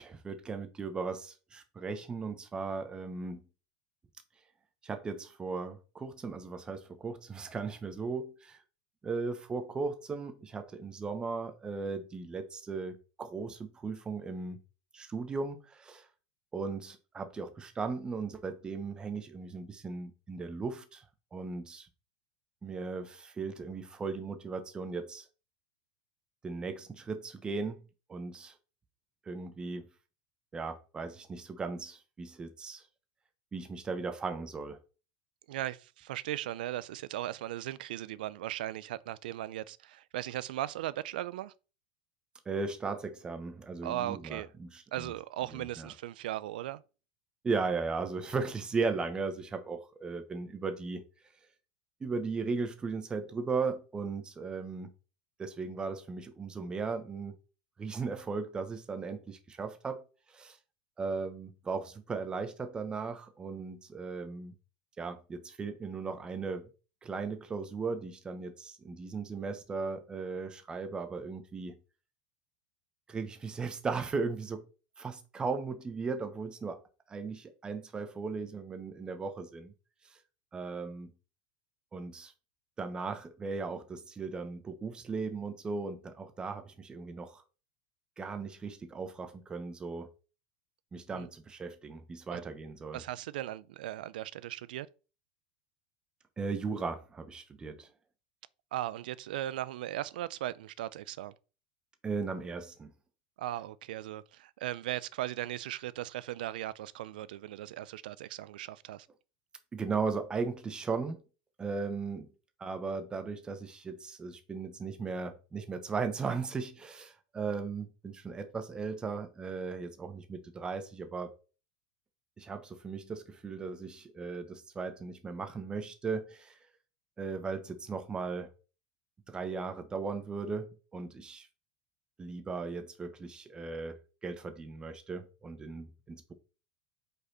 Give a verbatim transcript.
Ich würde gerne mit dir über was sprechen und zwar, ähm, ich hatte jetzt vor Kurzem also was heißt vor Kurzem, ist gar nicht mehr so, äh, vor Kurzem. Ich hatte im Sommer, äh, die letzte große Prüfung im Studium und habe die auch bestanden und seitdem hänge ich irgendwie so 'n bisschen in der Luft und mir fehlt irgendwie voll die Motivation, jetzt den nächsten Schritt zu gehen und irgendwie, ja, weiß ich nicht so ganz, wie's jetzt wie ich mich da wieder fangen soll. Ja, ich v verstehe schon, ne? Das ist jetzt auch erst mal 'ne Sinnkrise, die man wahrscheinlich hat, nachdem man jetzt ich weiß nicht, hast du Master oder Bachelor gemacht? Äh, Staatsexamen, also Ah, Jura okay. im St im Also auch Studium, mindestens ja. fünf Jahre, oder? Ja, ja, ja, also wirklich sehr lange. Also, ich habe auch äh, bin über die über die Regelstudienzeit drüber und, ähm, deswegen war das für mich umso mehr 'n Riesenerfolg, dass ich's dann endlich geschafft habe. Ähm, war auch super erleichtert danach und, ähm, ja, jetzt fehlt mir nur noch eine kleine Klausur, die ich dann jetzt in diesem Semester, äh, schreibe, aber irgendwie kriege ich mich selbst dafür irgendwie so fast kaum motiviert, obwohl's nur eigentlich ein, zwei Vorlesungen in der Woche sind. Ähm, und danach wäre ja auch das Ziel dann Berufsleben und so und da auch da habe ich mich irgendwie noch gar nicht richtig aufraffen können, so mich Mhm. damit zu beschäftigen, wie's Was weitergehen was soll. hast du denn an äh, an der Stelle studiert? Äh, Jura habe ich studiert. Ah, und jetzt, äh, nach'm ersten oder zweiten Staatsexamen? Äh, nach'm ersten Ah, okay, also, ähm, wäre jetzt quasi der nächste Schritt das Referendariat, was kommen würde, wenn du das erste Staatsexamen geschafft hast? Genau, also eigentlich schon, ähm, aber dadurch, dass ich jetzt also ich bin jetzt nicht mehr nicht mehr zweiundzwanzig, ähm, bin schon etwas älter, äh, jetzt auch nicht Mitte dreißig, aber ich habe so für mich das Gefühl, dass ich, äh, das zweite nicht mehr machen möchte, äh, weil's jetzt noch mal drei Jahre dauern würde und ich lieber jetzt wirklich, äh, Geld verdienen möchte und in ins Bu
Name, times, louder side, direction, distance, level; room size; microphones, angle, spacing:
voice 1, 0.0-3.4 4.8-8.6 9.0-14.6 14.9-16.1 16.5-21.0 21.3-21.9 22.6-25.3 26.4-27.8 28.1-28.5 29.3-29.9 30.5-32.8 33.5-34.8 42.4-45.1 45.5-45.9 47.4-51.0 52.0-54.9 55.4-57.3 57.8-60.6 61.0-64.5 65.0-66.7 67.0-71.7 73.1-74.7 75.0-76.8 77.1-79.7 80.5-81.1 81.9-82.3 82.8-87.4 88.2-90.1 90.9-93.0 96.4-97.9 102.0-102.9 109.7-111.2 111.6-112.3 112.6-121.3 122.4-126.6 127.2-128.5 129.3-131.5 132.2-134.0 134.2-136.3, right 4 dB, 20° right, 1.0 m, -37 dB
voice 2, 35.5-41.5 43.8-44.5 44.9-46.8 91.1-91.3 92.3-92.4 92.9-94.9 98.7-101.3 103.4-109.1, right 14 dB, 80° right, 0.4 m, -38 dB
5.4 x 4.1 x 4.2 m
supercardioid pair, 130°, 5 cm